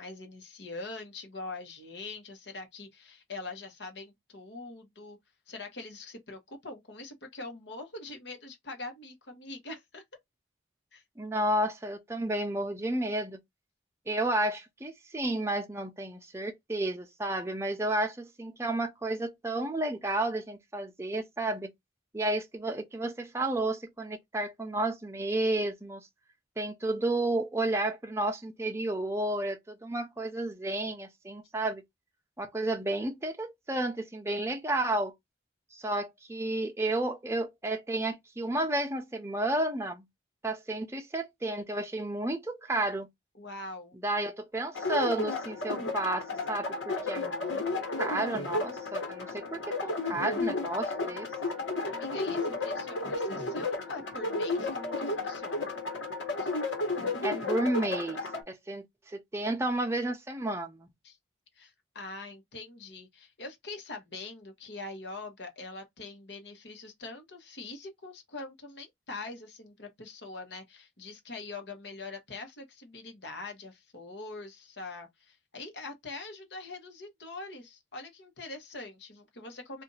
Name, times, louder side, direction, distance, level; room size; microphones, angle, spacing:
voice 1, 0.0-5.2 5.5-10.0 10.9-11.0 43.3-44.0 51.8-55.7 56.4-56.5 61.0-61.2 61.5-79.8, left 3 dB, 65° left, 1.2 m, -43 dB
voice 2, 11.2-13.4 14.1-21.7 22.1-26.1 26.6-31.8 32.4-35.1 35.7-40.0 40.4-43.1 44.0-51.3 57.2-58.2 58.5-60.9, right 1 dB, 15° right, 0.5 m, -32 dB
sound 1, 44.7-58.4, left 2 dB, 90° left, 1.2 m, -33 dB
2.6 x 2.5 x 3.9 m
head